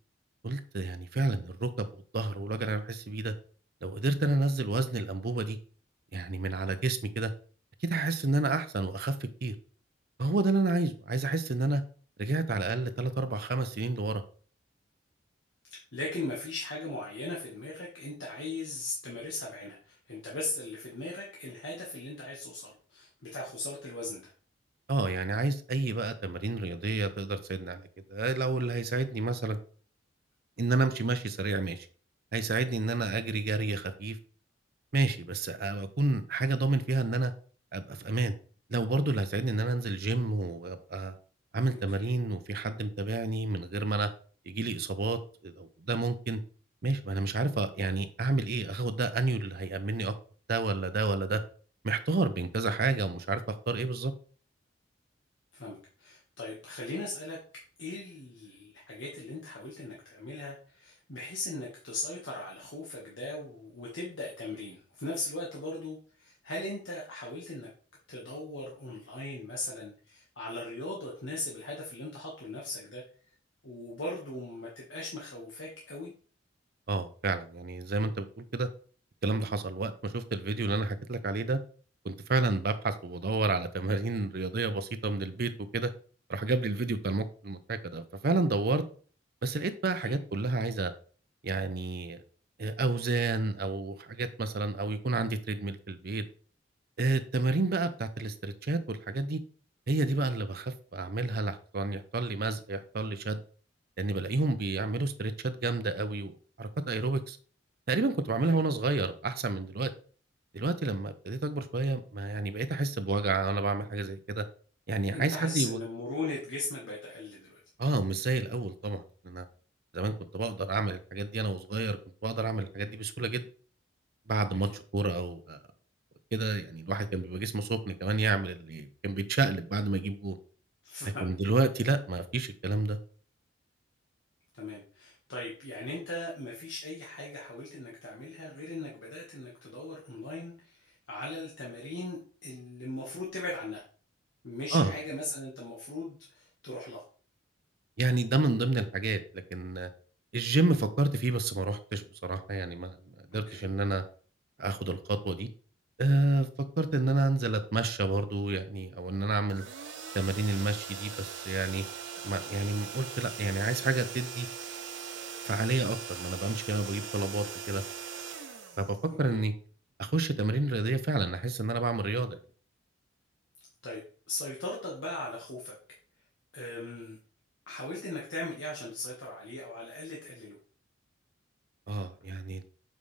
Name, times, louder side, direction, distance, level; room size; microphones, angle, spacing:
voice 1, 0.4-1.9 2.1-3.3 3.8-5.6 6.1-7.3 7.8-9.6 10.2-11.8 12.2-14.2 24.9-29.6 30.6-31.9 32.3-34.2 34.9-37.3 37.7-38.3 38.7-41.1 41.5-44.1 44.5-46.4 46.8-50.1 50.5-51.4 51.8-54.1 76.9-78.7 79.2-81.6 82.0-85.9 86.3-88.8 89.4-90.9 91.4-92.2 92.6-96.2 97.0-99.4 99.9-103.4 104.0-107.4 107.9-109.9 110.5-114.4 114.9-115.8 117.8-119.4 119.9-123.5 124.3-125.6 126.3-130.4 131.2-133.0 144.7-144.9 148.0-149.2 149.5-149.9 150.3-154.0 154.6-155.5 156.0-156.5 156.8-159.6 160.1-161.8 162.2-164.5 165.4-167.8 168.8-169.5 170.0-172.4 181.9-182.6, right 3 dB, 55° right, 0.7 m, -30 dB
voice 2, 15.9-24.3 41.9-42.1 55.5-57.4 57.8-67.7 68.1-73.0 73.6-76.1 90.0-90.2 108.5-108.6 115.1-117.6 124.7-124.8 130.8-131.2 134.5-143.8 144.4-147.0 153.3-153.7 169.3-169.4 173.8-175.7 176.5-177.2 177.7-180.6, left 2 dB, 85° left, 1.6 m, -39 dB
pump for air bed, 159.5-169.5, right 7 dB, 90° right, 0.8 m, -41 dB
7.4 x 5.2 x 3.3 m
head